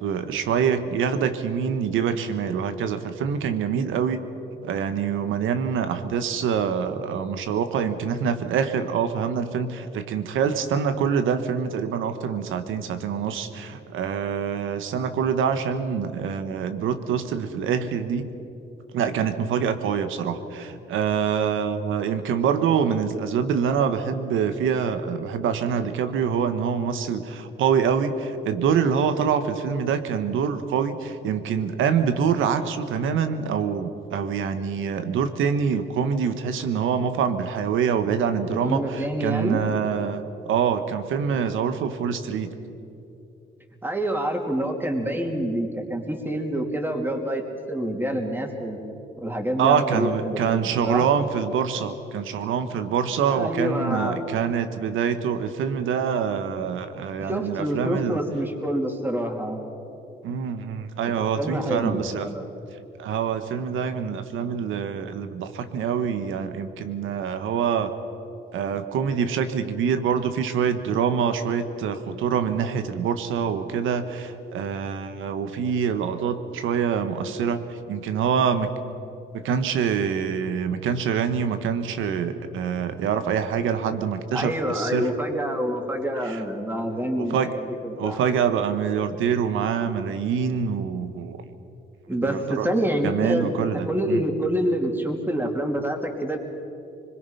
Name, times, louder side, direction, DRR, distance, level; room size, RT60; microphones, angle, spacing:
voice 1, 0.0-4.2 4.6-18.2 18.9-42.5 49.6-58.2 60.2-62.3 63.0-67.9 68.5-78.7 79.3-85.1 86.2-86.4 87.2-87.5 88.0-91.4 92.2-92.7 93.0-94.2, right 7 dB, 85° right, 9 dB, 1.5 m, -25 dB
voice 2, 38.5-39.6 43.8-48.8 49.2-51.1 53.3-54.2 57.2-59.6 61.2-62.4 84.3-88.2 92.1-96.4, equal, 10° right, 2 dB, 3.1 m, -27 dB
25.0 x 22.0 x 5.8 m, 2.8 s
cardioid pair, 90°, 20 cm